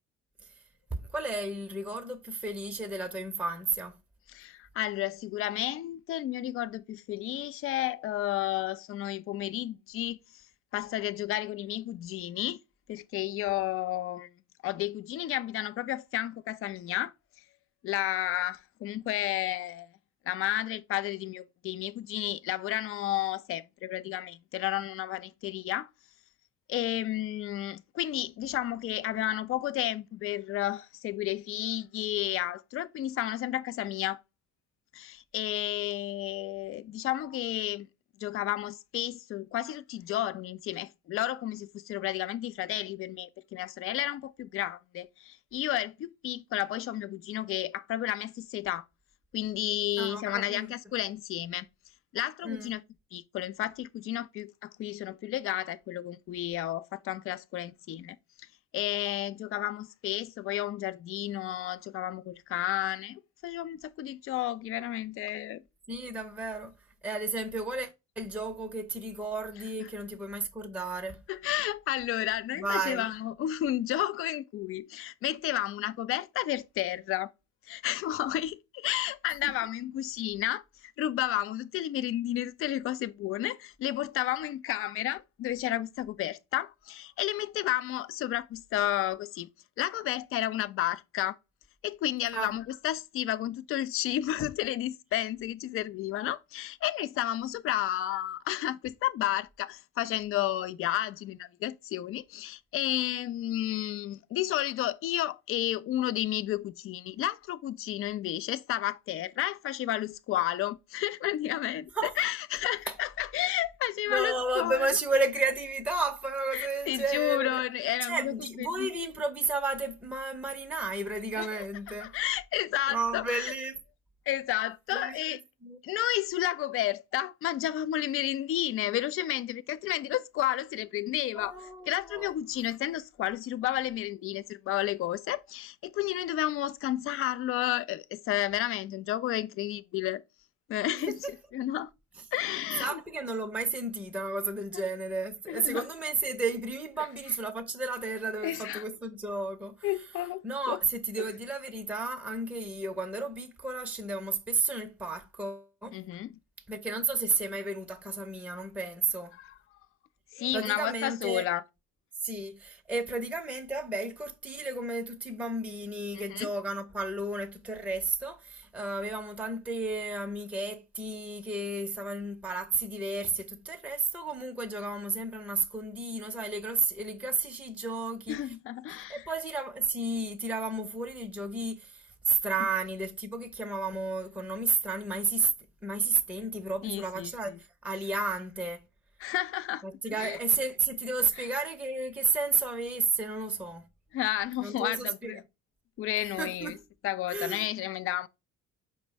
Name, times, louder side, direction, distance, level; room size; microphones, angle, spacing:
voice 1, 0.9-3.9 50.0-50.7 52.4-52.7 65.9-66.7 67.0-67.9 68.2-71.2 72.6-73.0 79.4-79.5 92.3-92.5 111.9-112.1 112.9-113.0 114.1-117.6 118.0-122.2 122.9-123.8 124.9-125.8 131.3-132.3 140.9-141.1 142.8-149.9 150.4-156.0 156.7-159.3 160.5-161.4 162.2-178.5 179.1-185.5 185.8-188.8 189.8-193.9 194.6-195.3 196.4-196.8 197.3-197.7, right 3 dB, 5° right, 0.7 m, -32 dB
voice 2, 4.3-10.2 10.7-12.6 12.9-14.3 14.6-17.1 17.8-19.9 20.3-25.9 26.7-34.2 34.9-37.9 38.2-48.8 49.3-51.7 52.1-52.8 53.1-58.2 58.7-65.6 69.8-69.9 71.3-77.3 77.7-80.6 81.0-89.5 89.8-91.4 91.8-114.9 116.5-118.9 121.3-121.6 122.0-123.5 124.3-125.4 125.8-140.2 140.7-141.2 141.5-141.9 142.3-143.0 144.7-144.8 145.5-145.9 148.4-148.8 149.8-150.8 151.2-151.3 155.9-156.4 159.4-159.5 160.3-161.6 166.1-166.5 178.3-179.3 186.8-187.6 189.2-189.8 190.2-190.4 191.4-191.5 194.1-195.4 196.0-196.8 197.0-198.3, left 14 dB, 40° left, 0.4 m, -32 dB
4.9 x 2.2 x 4.6 m
supercardioid pair, 80°, 33 cm